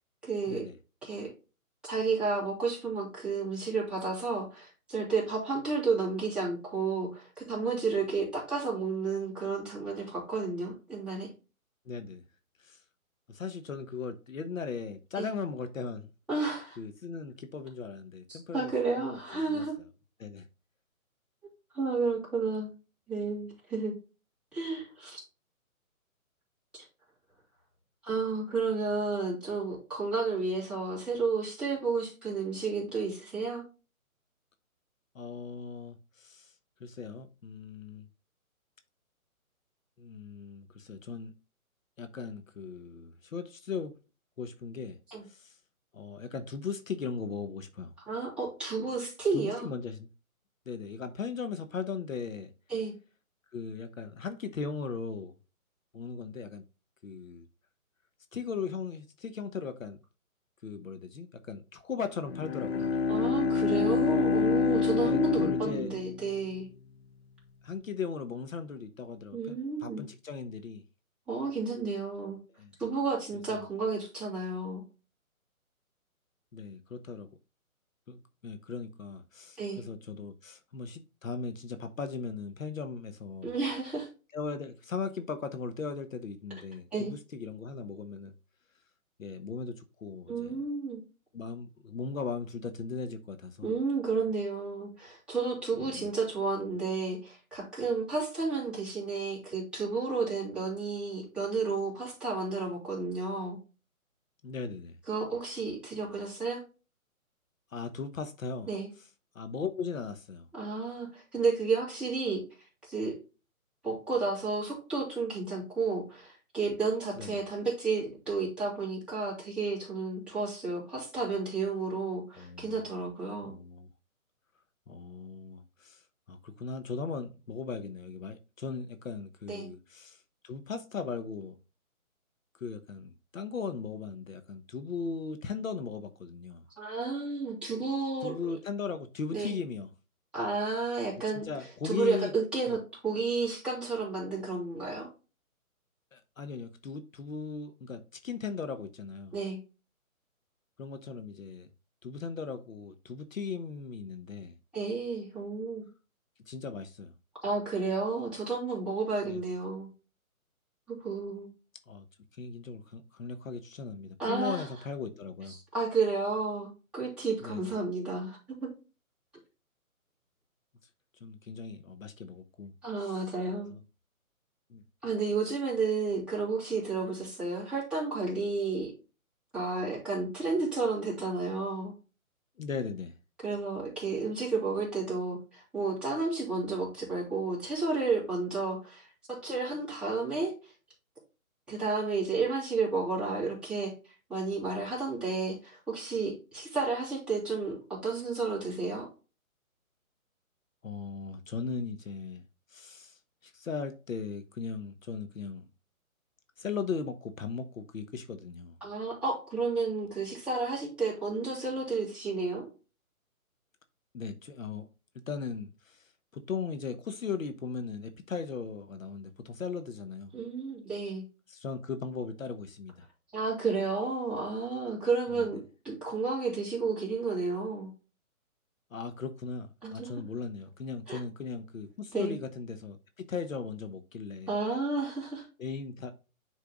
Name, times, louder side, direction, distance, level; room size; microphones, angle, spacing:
voice 1, 0.2-0.6 1.0-1.3 1.8-11.3 15.1-15.3 16.3-16.8 18.3-19.7 21.7-22.7 23.1-23.9 24.5-25.2 26.7-26.9 28.0-33.6 45.1-45.2 48.1-49.7 52.7-52.9 63.1-66.7 69.3-70.0 71.3-72.4 72.8-74.8 79.6-79.8 83.4-84.1 86.9-87.1 90.3-91.0 93.6-103.6 105.1-106.6 108.7-108.9 110.5-112.4 112.8-113.1 113.8-123.5 129.5-129.7 136.8-138.3 139.3-139.5 140.3-141.5 141.8-145.1 149.3-149.6 154.7-155.8 157.4-159.9 160.9-161.5 164.2-164.6 165.5-168.7 172.8-173.7 175.0-178.9 179.5-181.9 183.4-190.5 191.7-193.9 194.3-199.1 208.8-212.7 220.3-221.2 223.3-227.9 229.8-230.1 231.1-231.2 232.1-232.3 234.5-235.4, right 4 dB, ahead, 2.9 m, -32 dB
voice 2, 11.9-12.2 12.6-12.8 13.3-16.1 16.8-18.7 19.0-19.6 20.2-20.4 35.1-36.5 36.8-38.1 40.0-41.3 42.0-43.9 44.4-45.6 45.9-47.9 49.3-50.1 50.7-52.5 53.5-55.3 55.9-56.6 57.0-57.4 58.3-60.0 60.6-62.9 65.0-65.9 67.6-70.8 72.6-72.7 73.5-73.7 76.5-77.3 78.1-83.5 84.3-88.3 89.2-90.5 91.3-93.7 95.8-96.1 104.4-105.0 107.7-108.7 109.3-110.5 117.1-117.4 122.3-122.9 123.4-123.9 124.9-126.0 126.3-131.6 132.6-136.6 138.2-139.9 141.4-142.3 142.7-142.8 146.1-149.3 150.8-151.7 152.0-154.5 156.5-157.1 159.2-159.5 161.9-162.1 162.3-165.6 167.4-167.8 171.1-172.7 173.0-173.2 173.7-173.8 174.7-174.8 182.6-183.2 200.8-202.4 202.7-205.6 206.6-208.8 214.1-214.9 215.1-220.3 221.5-223.1 225.3-225.5 228.9-234.5 235.6-236.1, left 5 dB, 65° left, 1.0 m, -38 dB
Bowed string instrument, 62.2-66.6, left 5 dB, 45° left, 0.6 m, -27 dB
10.0 x 4.6 x 2.3 m
hypercardioid pair, 150°, 43 cm